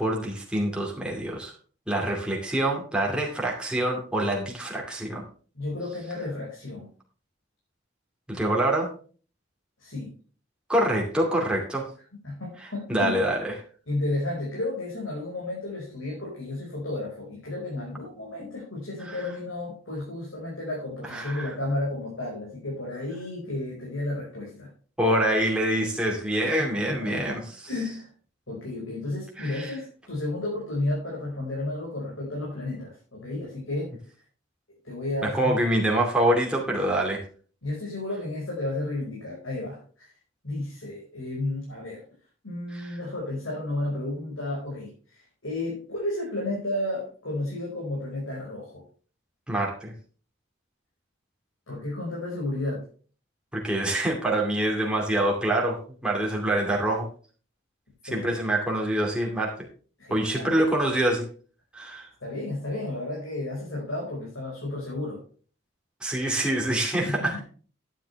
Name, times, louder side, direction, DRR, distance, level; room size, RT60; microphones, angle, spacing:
voice 1, 0.0-1.5 1.9-5.2 8.3-8.9 10.7-11.9 12.9-13.5 19.1-19.2 21.1-21.5 25.0-27.4 29.4-29.7 35.2-37.2 42.7-43.0 49.5-49.9 53.5-57.1 58.1-59.6 60.1-61.3 61.7-62.1 66.0-67.4, right 1 dB, 5° right, -2 dB, 2.4 m, -25 dB
voice 2, 5.5-6.9 9.8-10.1 12.2-13.1 13.9-24.7 26.4-28.1 28.5-34.0 34.8-35.5 37.6-40.1 40.4-42.0 42.4-48.8 51.7-52.9 58.1-58.3 60.0-60.5 62.2-65.2 67.0-67.4, left 2 dB, 80° left, -4 dB, 5.3 m, -32 dB
11.5 x 10.0 x 3.5 m, 0.40 s
head